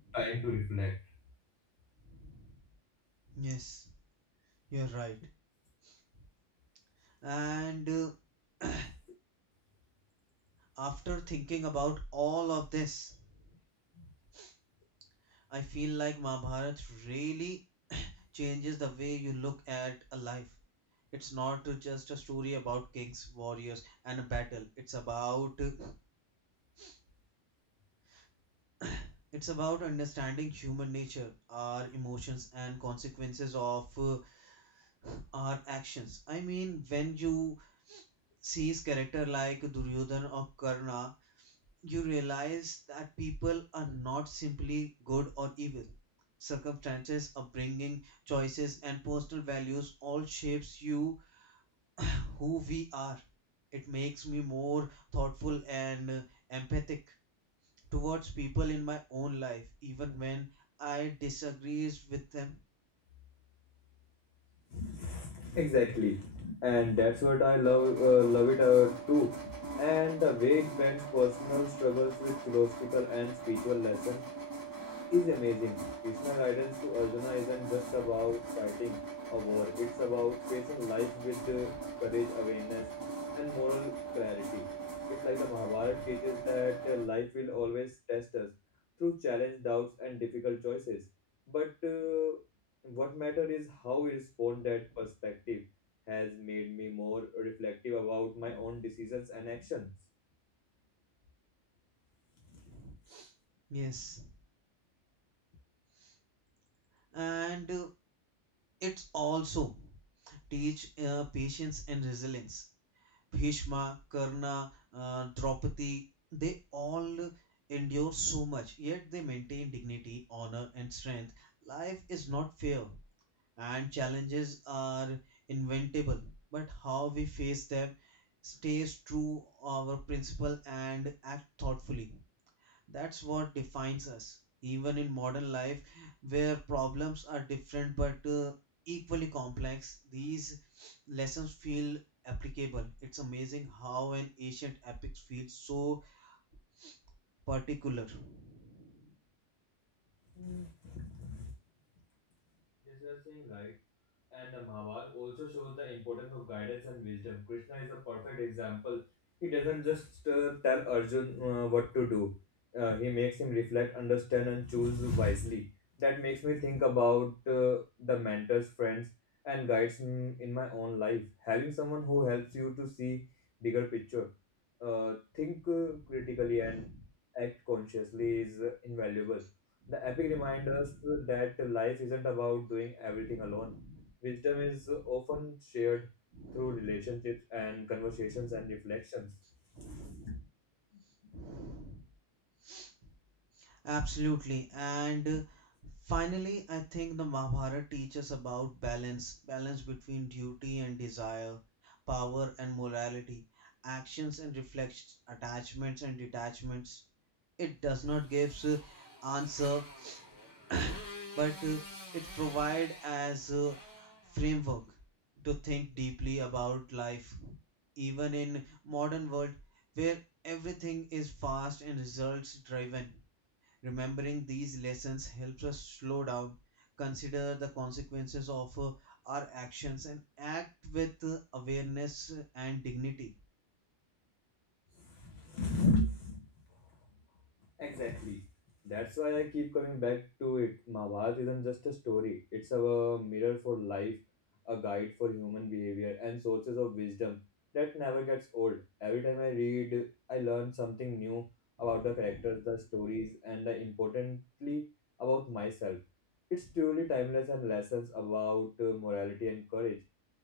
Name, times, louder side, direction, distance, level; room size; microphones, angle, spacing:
voice 1, 0.1-1.0 64.7-74.3 75.1-79.0 79.3-83.1 83.3-84.7 85.1-88.5 89.0-91.0 91.5-92.4 92.8-95.6 96.1-99.9 102.5-102.6 150.4-151.5 152.9-153.8 154.3-159.0 159.4-162.3 162.7-165.7 166.0-169.1 169.4-173.2 173.6-174.3 174.8-176.9 177.3-179.4 179.9-183.7 184.2-186.1 186.5-189.3 189.9-190.3 235.3-236.5 237.8-238.4 238.8-244.2 244.7-247.4 247.7-251.5 251.8-254.9 255.2-256.0 256.5-260.0, left 5 dB, 65° left, 0.7 m, -33 dB
voice 2, 2.1-2.4 3.3-3.8 4.7-5.2 5.8-5.9 7.2-8.1 8.6-8.9 10.8-13.1 14.3-14.5 15.5-17.6 17.9-20.4 21.1-25.9 26.8-26.9 28.1-28.2 28.8-34.6 35.0-38.0 38.4-41.1 41.4-41.5 41.8-45.9 46.4-51.1 51.4-51.5 52.0-53.2 53.7-56.2 56.5-57.0 57.9-60.5 60.8-62.6 102.6-103.3 103.7-104.3 107.1-107.9 108.8-109.9 110.3-112.6 113.3-114.7 114.9-116.0 116.3-117.3 117.7-123.0 123.6-125.2 125.5-127.9 128.4-132.2 132.7-134.4 134.6-138.5 138.9-142.0 142.2-144.9 145.3-146.4 146.8-146.9 147.5-149.1 176.6-176.9 178.2-178.4 180.4-180.5 183.2-184.0 186.4-187.0 188.1-188.7 189.8-190.4 191.3-192.0 192.6-192.9 193.7-195.7 196.1-201.6 201.8-207.0 207.6-210.2 210.7-211.8 212.1-214.8 215.4-217.5 218.0-219.5 220.0-220.2 220.4-223.2 223.8-226.5 227.0-233.3 251.8-251.9 252.3-252.4, right 3 dB, 70° right, 0.8 m, -37 dB
sound 1, 67.6-87.0, right 4 dB, 30° right, 0.4 m, -41 dB
Motorcycle, 208.1-214.8, left 1 dB, 20° left, 0.7 m, -49 dB
2.2 x 2.1 x 2.8 m
omnidirectional pair, 1.2 m